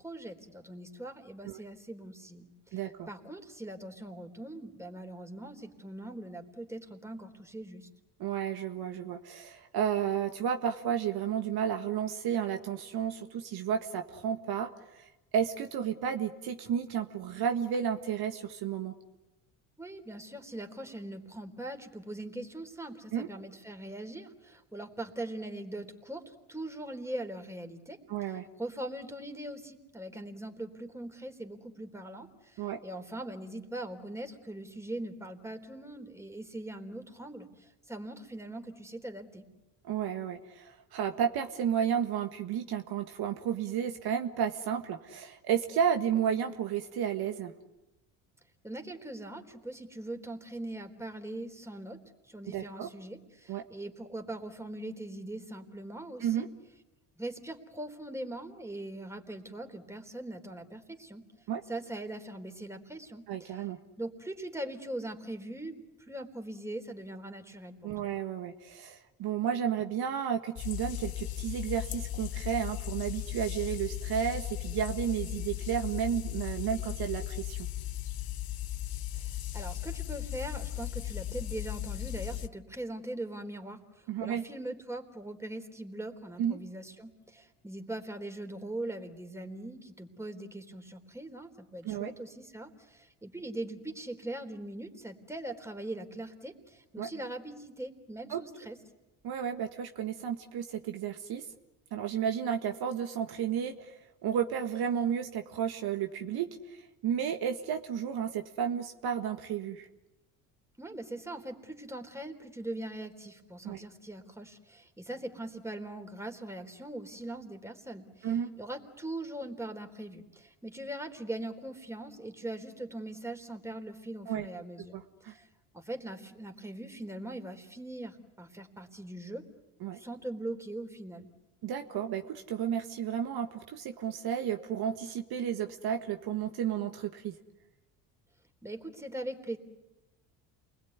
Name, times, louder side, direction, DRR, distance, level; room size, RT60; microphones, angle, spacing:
voice 1, 0.0-7.9 19.8-39.5 48.6-56.5 57.2-63.7 64.0-68.1 79.1-98.8 110.8-125.5 125.7-129.5 129.9-131.3 138.6-139.6, right 1 dB, 5° right, 5 dB, 3.8 m, -41 dB
voice 2, 2.7-3.1 8.2-18.9 23.1-23.3 28.1-28.5 32.6-32.8 39.8-47.5 52.5-52.9 53.5-53.6 56.2-56.5 61.5-61.6 63.3-63.8 67.8-77.7 84.1-84.4 86.4-86.6 91.8-92.1 97.0-97.1 98.3-98.4 99.2-101.5 101.9-109.9 113.6-113.8 118.2-118.5 124.3-124.5 124.9-125.3 129.8-130.0 131.6-137.4, right 8 dB, 60° right, 5 dB, 1.8 m, -32 dB
sound 1, 70.6-82.5, left 13 dB, 55° left, 1.1 m, -37 dB
29.0 x 21.0 x 9.7 m, 1.0 s
supercardioid pair, 75°, 43 cm